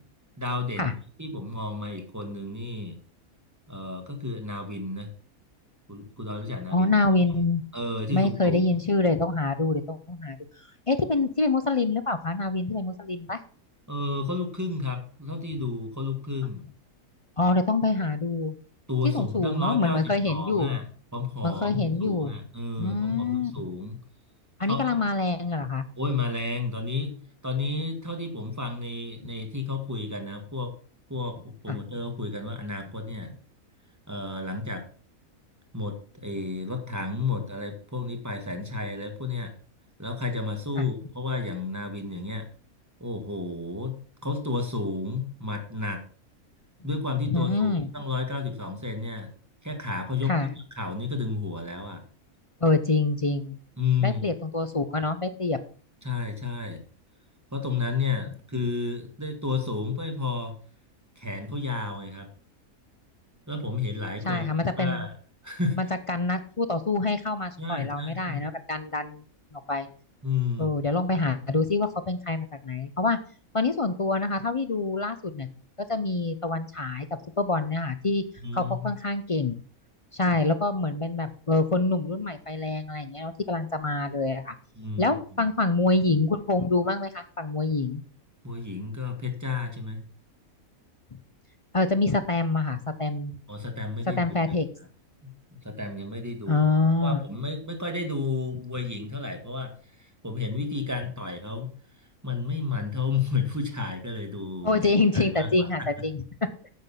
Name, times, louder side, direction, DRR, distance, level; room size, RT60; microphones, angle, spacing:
voice 1, 0.4-0.9 1.2-3.0 3.7-5.1 5.9-6.9 7.7-8.6 13.9-16.6 18.9-20.9 21.1-24.0 24.7-24.9 26.0-27.2 27.4-30.7 31.1-33.3 34.1-34.9 35.7-39.5 40.0-42.5 43.0-43.9 44.2-46.0 46.8-49.3 49.6-50.4 50.7-52.0 53.8-54.2 56.0-56.8 57.5-60.6 61.2-62.3 63.5-64.5 64.8-65.1 65.4-65.8 67.6-68.4 70.2-70.7 78.4-78.9 80.3-80.4 84.8-85.1 85.3-85.5 88.4-90.0 93.5-94.2 95.6-96.6 97.0-99.7 100.0-101.7 102.2-104.8 105.1-105.7, left 4 dB, 10° right, 5 dB, 1.8 m, -31 dB
voice 2, 6.7-7.6 8.1-10.4 10.9-13.4 17.4-18.6 19.0-20.7 21.4-22.3 22.8-23.7 24.6-25.8 31.7-31.8 40.8-40.9 47.3-47.9 50.3-50.5 52.6-53.6 54.0-55.6 64.2-65.1 65.8-69.2 69.5-69.9 70.6-73.2 73.5-75.5 75.9-77.1 77.4-78.2 78.5-79.5 80.1-84.5 85.0-88.0 91.7-93.3 94.2-94.7 96.5-97.2 104.6-106.2, left 3 dB, 40° left, 10 dB, 0.5 m, -26 dB
9.3 x 7.5 x 5.6 m, 0.43 s
omnidirectional pair, 1.5 m